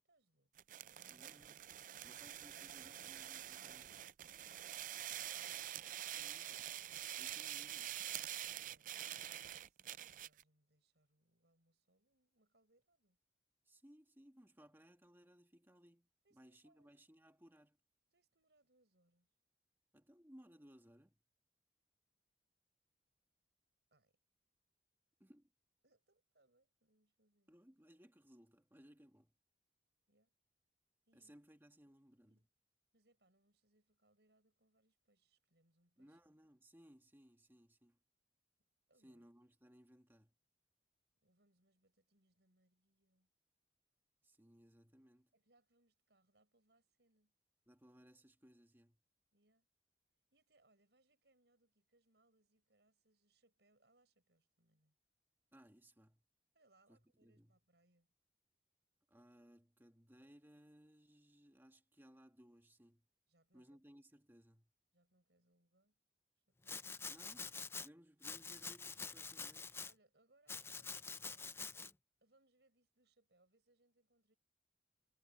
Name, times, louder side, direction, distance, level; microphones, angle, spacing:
voice 1, 0.0-0.5 8.5-13.2 16.2-16.9 18.1-19.3 23.9-24.2 25.8-27.6 30.1-30.3 31.1-31.4 32.2-32.5 32.9-36.4 38.9-39.3 41.2-43.3 45.3-47.3 49.3-49.7 50.3-55.0 56.5-58.1 63.3-63.8 64.9-66.0 66.5-66.8 69.9-71.7 72.2-74.4, right 2 dB, 75° right, 5.6 m, -77 dB
sound 1, 0.6-10.4, right 12 dB, 45° right, 0.4 m, -46 dB
voice 2, 1.1-1.6 2.0-4.0 6.1-6.7 7.2-8.0 13.6-17.8 19.9-21.2 25.2-25.5 27.5-29.3 31.1-32.4 36.0-38.0 39.0-40.3 44.2-45.3 47.7-49.0 55.5-56.2 56.9-57.6 59.1-63.1 63.5-64.7 67.1-69.7, equal, 15° right, 1.9 m, -64 dB
Domestic sounds home sounds, 66.7-67.9 68.2-69.9 70.5-71.9, left 4 dB, 15° left, 0.6 m, -47 dB
head